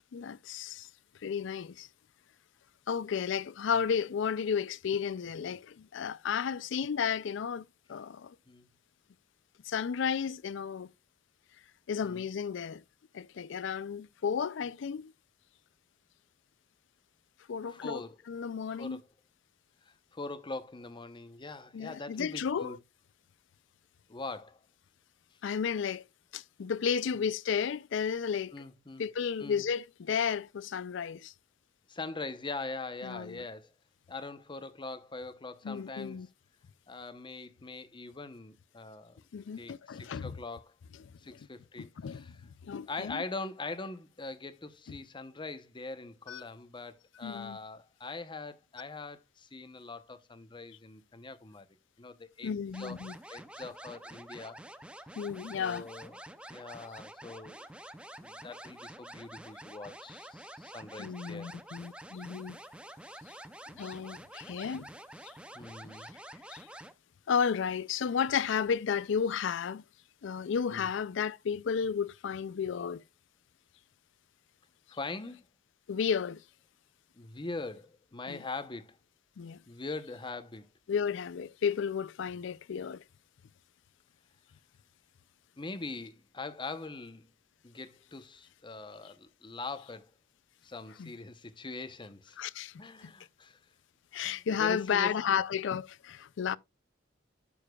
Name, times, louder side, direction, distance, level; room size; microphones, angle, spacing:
voice 1, 0.1-0.9 1.2-1.9 2.9-8.4 9.6-10.9 11.9-12.8 13.1-15.1 17.5-18.0 18.3-19.0 21.7-22.8 25.4-26.1 26.3-28.5 29.0-31.3 33.0-33.4 35.6-36.3 39.3-40.4 41.8-42.4 42.6-43.2 46.3-46.4 47.2-47.6 52.4-53.2 55.2-55.9 61.0-62.6 63.8-64.9 65.3-65.4 66.5-66.7 67.3-69.8 70.2-73.0 75.9-76.4 78.3-78.4 79.4-79.6 80.9-83.0 91.0-91.1 92.4-93.1 94.1-96.6, left 7 dB, 70° left, 0.4 m, -33 dB
voice 2, 17.7-18.2 18.8-19.1 19.9-22.8 24.1-24.6 27.1-27.3 28.5-29.1 29.4-29.6 31.9-33.7 34.1-36.3 36.9-39.3 39.6-40.7 41.2-42.4 42.9-51.7 52.0-53.0 53.3-54.6 55.5-56.2 56.5-57.7 58.2-61.5 65.5-66.1 70.7-70.9 74.9-75.4 77.1-79.0 79.7-80.7 85.6-87.3 87.6-90.1 90.6-92.4 92.8-93.6 94.1-95.4, left 3 dB, 25° left, 0.8 m, -42 dB
sound 1, 52.7-66.9, right 1 dB, 5° right, 0.6 m, -48 dB
11.0 x 6.9 x 2.3 m
head